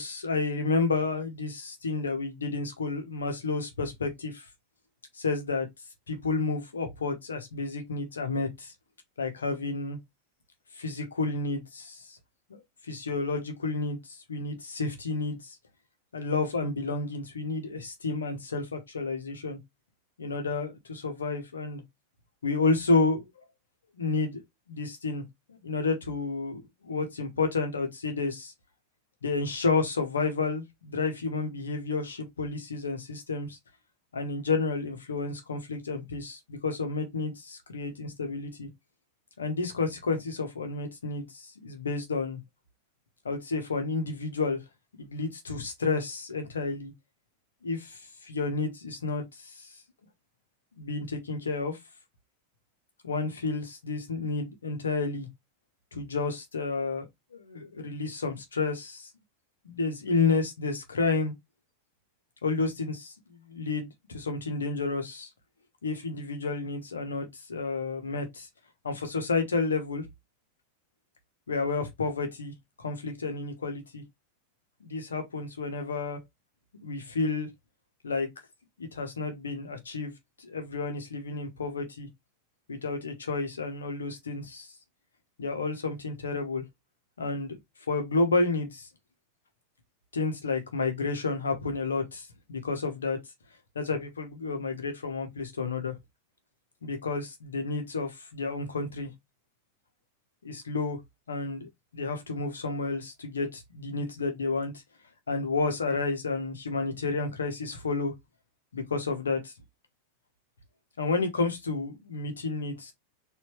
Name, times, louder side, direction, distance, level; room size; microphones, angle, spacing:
voice 1, 0.0-4.4 5.2-5.7 6.1-8.7 9.2-10.0 10.8-12.2 12.5-12.6 12.9-15.4 16.1-19.6 20.2-21.8 22.4-23.2 23.9-24.4 24.7-25.3 25.6-28.5 29.2-33.6 34.1-38.7 39.4-42.4 43.2-44.6 45.0-46.9 47.6-49.2 49.5-49.7 50.8-51.8 53.0-55.3 55.9-57.1 57.3-59.1 59.6-61.3 62.4-65.3 65.8-68.5 68.8-70.1 71.5-72.5 72.8-74.0 74.8-76.2 76.7-77.5 78.0-78.3 78.8-80.1 80.4-82.1 82.7-84.7 85.4-86.6 87.2-87.6 87.9-88.9 90.1-93.2 93.7-95.9 96.8-99.1 100.4-101.0 101.3-104.7 105.3-108.1 108.7-109.5 111.0-112.9, left 3 dB, 70° left, 1.1 m, -30 dB
4.2 x 2.7 x 3.1 m
figure-of-eight pair, 90°, 0 cm